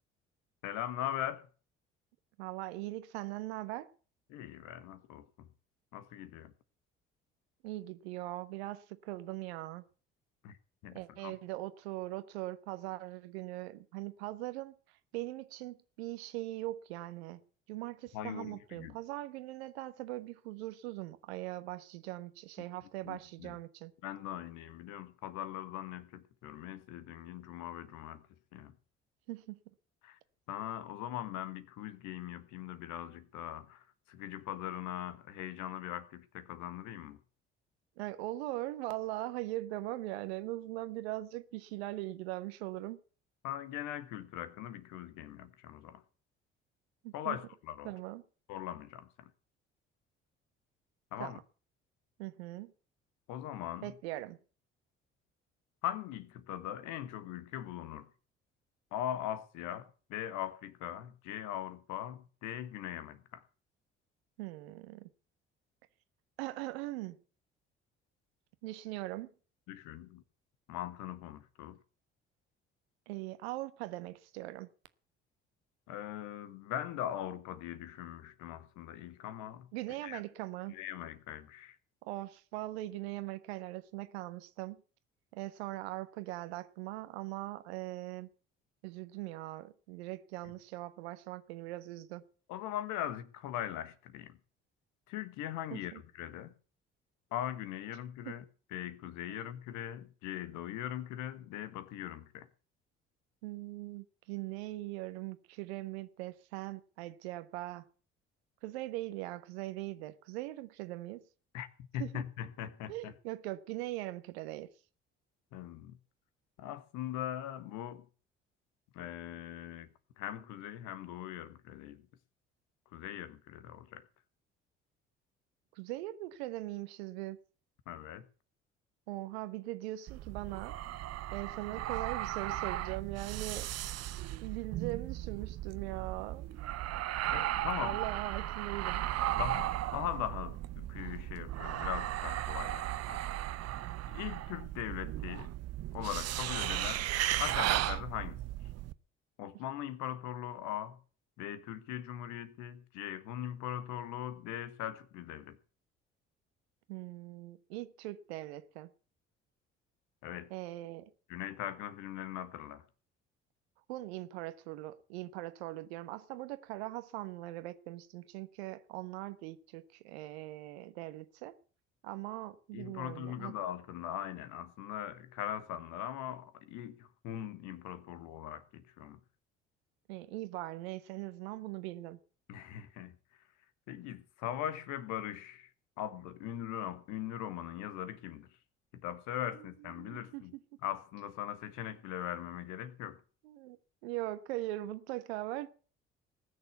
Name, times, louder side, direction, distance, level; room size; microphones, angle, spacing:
voice 1, 0.6-1.5 4.3-5.5 5.9-6.5 10.4-10.6 10.8-11.3 18.1-18.9 23.0-23.6 24.0-28.3 28.5-28.7 30.0-30.2 30.5-37.2 43.4-46.0 47.1-47.9 48.5-49.3 51.1-51.4 53.3-53.9 55.8-58.1 58.9-63.4 69.7-70.2 70.7-71.8 75.9-79.7 80.0-80.2 80.7-81.8 92.5-94.4 95.1-96.5 97.3-98.4 98.7-102.5 111.5-111.7 111.9-113.1 115.5-116.0 116.6-118.1 118.9-119.9 120.2-122.0 122.9-124.1 127.9-128.3 137.3-138.0 139.4-143.2 144.1-145.5 145.9-147.1 147.4-148.4 149.4-151.0 151.4-155.6 160.2-160.5 161.3-162.8 172.7-179.2 182.5-183.2 183.9-185.7 186.0-188.5 188.9-190.5 190.8-193.2, left 12 dB, 65° left, 1.4 m, -40 dB
voice 2, 2.4-3.9 7.6-9.9 10.9-14.7 15.1-17.4 17.7-23.9 29.3-29.6 38.0-43.0 47.0-47.4 47.8-48.2 51.2-51.3 52.2-52.7 53.8-54.4 64.4-65.1 66.4-67.2 68.6-69.3 73.1-74.7 79.7-80.8 82.0-84.8 85.3-88.3 88.8-92.2 95.7-96.0 98.2-98.4 99.3-99.5 103.4-107.9 108.6-111.2 112.0-112.2 112.9-114.7 125.7-127.4 129.1-130.7 131.3-133.7 134.4-136.4 137.8-139.1 156.9-158.9 160.5-161.1 163.9-171.6 172.0-173.5 180.1-182.2 189.5-190.6 193.4-195.7, right 17 dB, 75° right, 1.2 m, -41 dB
sound 1, 130.1-148.9, right 14 dB, 50° right, 0.8 m, -36 dB
19.0 x 6.8 x 8.1 m
figure-of-eight pair, 50°, 32 cm